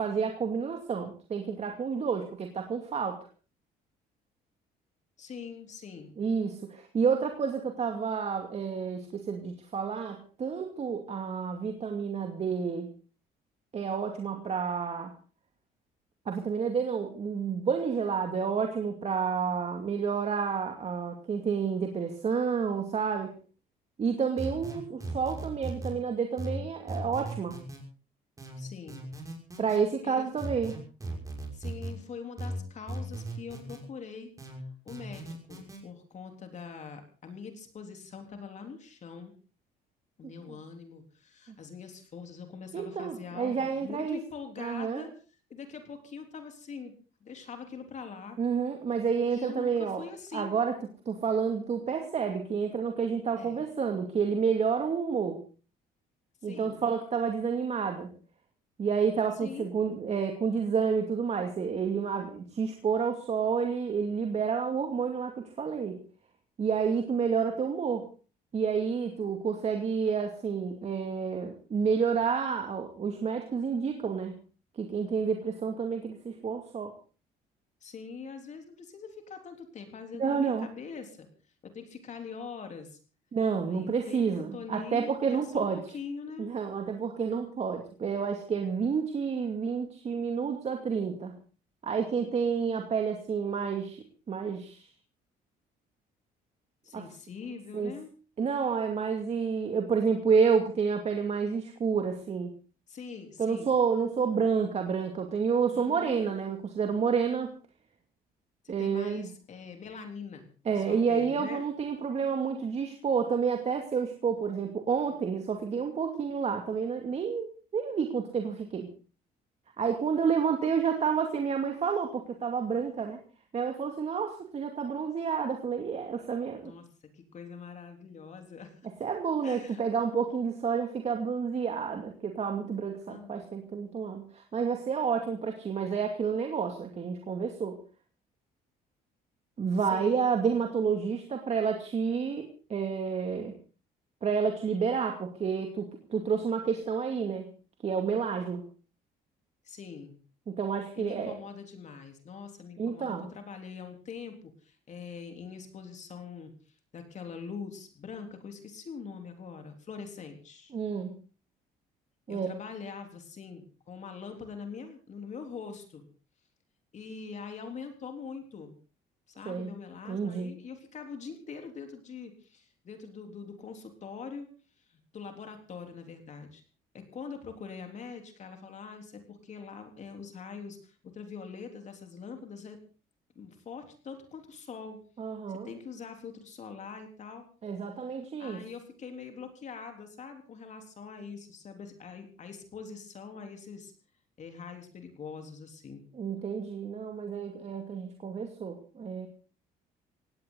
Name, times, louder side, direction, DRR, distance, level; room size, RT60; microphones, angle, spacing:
voice 1, 0.0-3.2 6.2-12.9 13.7-15.1 16.3-23.3 24.0-27.6 29.6-30.7 42.7-44.2 44.6-45.0 48.4-50.0 50.3-50.8 51.1-55.4 56.4-58.1 58.8-66.0 66.6-68.0 68.5-74.4 74.8-77.0 80.2-80.7 83.3-85.8 86.4-91.4 91.8-94.9 96.9-97.1 97.7-97.9 98.4-102.5 103.4-107.5 108.7-109.3 110.7-118.9 119.8-123.2 123.5-126.7 129.0-137.8 139.6-143.5 144.2-147.5 147.8-148.6 150.5-151.3 152.8-153.3 160.7-161.1 162.3-162.5 169.5-169.7 170.1-170.5 185.2-185.7 187.6-188.6 196.1-199.3, right 6 dB, 40° right, 4 dB, 2.5 m, -30 dB
voice 2, 5.2-6.2 28.6-29.1 30.0-30.3 31.5-34.3 34.6-39.3 40.2-45.1 45.5-46.9 47.2-48.4 49.3-50.5 53.4-53.6 56.4-56.8 59.4-59.7 77.8-81.3 81.6-83.0 83.6-86.5 96.8-98.1 102.9-103.7 105.7-106.3 108.6-111.7 126.6-126.9 127.1-128.7 129.4-129.8 133.1-133.3 139.9-140.2 149.6-150.2 151.0-154.4 154.6-156.5 156.9-160.7 162.3-166.1 166.9-168.8 169.4-174.5 174.9-176.6 176.9-182.8 183.4-185.0 185.5-187.5 188.1-193.9 194.4-196.0, left 5 dB, 45° left, 5 dB, 3.7 m, -43 dB
sound 1, 24.4-26.0 26.4-27.8 28.4-29.8 30.4-32.0 32.4-33.8 34.4-35.8, right 2 dB, 20° right, 6.1 m, -37 dB
18.5 x 17.5 x 4.0 m, 0.36 s
cardioid pair, 110°, 17 cm